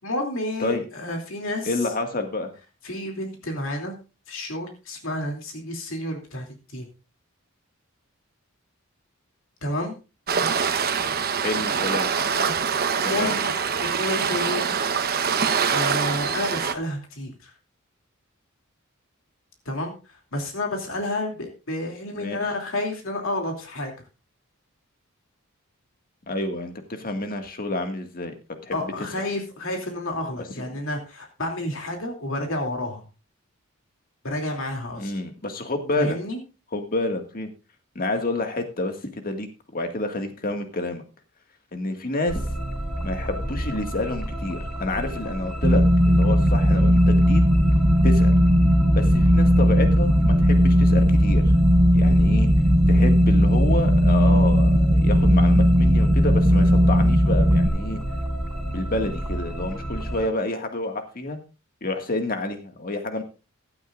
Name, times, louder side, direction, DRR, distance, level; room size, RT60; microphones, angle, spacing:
voice 1, 0.0-1.9 2.8-3.9 4.3-6.9 9.6-9.9 12.7-13.5 13.8-14.7 15.7-17.5 19.6-23.9 28.7-33.0 34.2-35.1 36.0-36.4, left 1 dB, 65° left, 2 dB, 2.9 m, -30 dB
voice 2, 1.7-2.5 11.4-12.1 13.0-13.4 22.2-22.4 26.3-28.3 28.6-28.7 35.0-36.2 36.7-37.5 38.0-41.0 41.7-42.4 43.0-47.5 48.0-48.4 48.9-51.4 51.9-52.5 52.9-58.0 58.7-61.4 61.8-63.2, left 2 dB, 45° left, 5 dB, 2.0 m, -29 dB
Waves surf, 10.3-16.7, right 6 dB, 45° right, 1.0 m, -24 dB
sound 1, 42.3-60.3, right 1 dB, ahead, 6.4 m, -31 dB
sound 2, 45.6-57.7, equal, 30° right, 1.5 m, -17 dB
15.5 x 12.0 x 2.6 m, 0.31 s
head